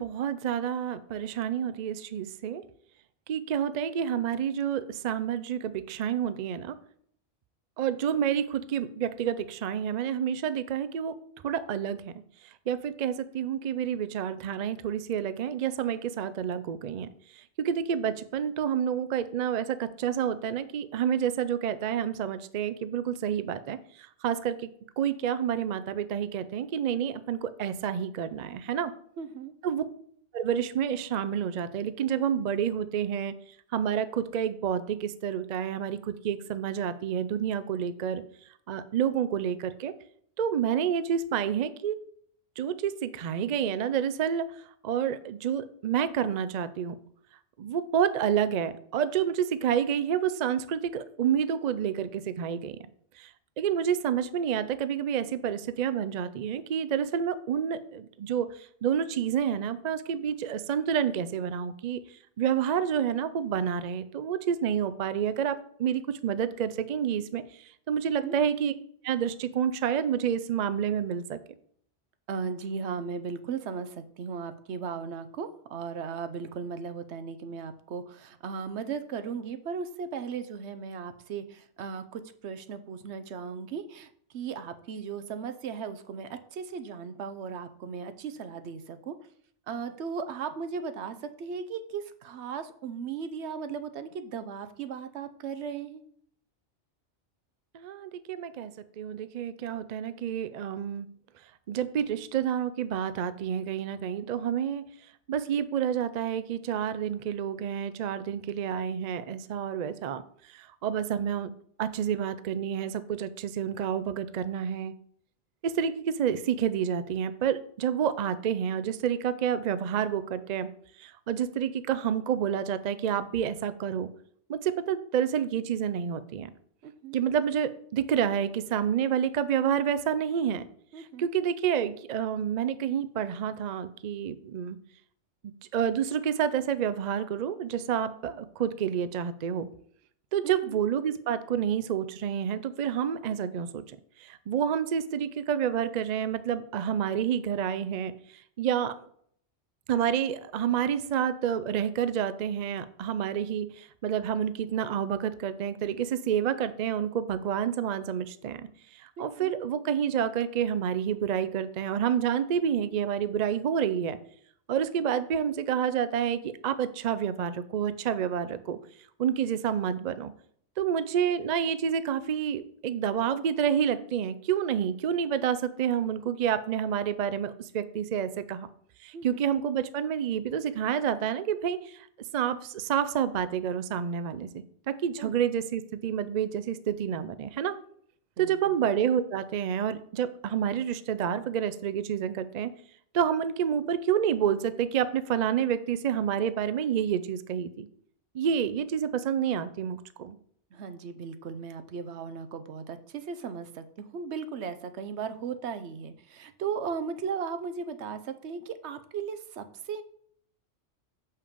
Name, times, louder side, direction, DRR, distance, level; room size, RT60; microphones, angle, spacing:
voice 1, 0.0-2.6 3.3-6.7 7.8-11.1 11.4-12.1 12.4-24.7 25.0-28.9 29.6-29.8 30.3-33.3 33.7-38.2 38.7-39.9 40.4-42.0 42.6-47.0 47.6-52.8 53.2-53.3 53.6-62.0 62.4-68.7 69.0-71.4 97.7-101.1 101.7-104.8 105.3-111.5 111.8-114.9 115.6-120.7 121.0-124.1 124.5-126.5 127.1-130.6 131.0-134.8 135.7-139.7 140.3-149.0 149.9-164.2 164.7-168.8 169.2-170.3 170.8-178.7 179.0-182.1 182.3-187.8 188.4-192.7 193.1-197.9 198.3-200.4, right 8 dB, 55° right, 12 dB, 0.5 m, -29 dB
voice 2, 29.2-29.5 68.2-68.4 72.3-89.1 89.7-96.0 126.8-127.2 130.9-131.3 140.4-140.8 159.2-159.6 179.1-179.4 185.2-185.3 188.4-188.8 200.7-210.0, right 6 dB, 75° right, 10 dB, 1.0 m, -37 dB
6.8 x 5.6 x 5.0 m, 0.62 s
omnidirectional pair, 1.2 m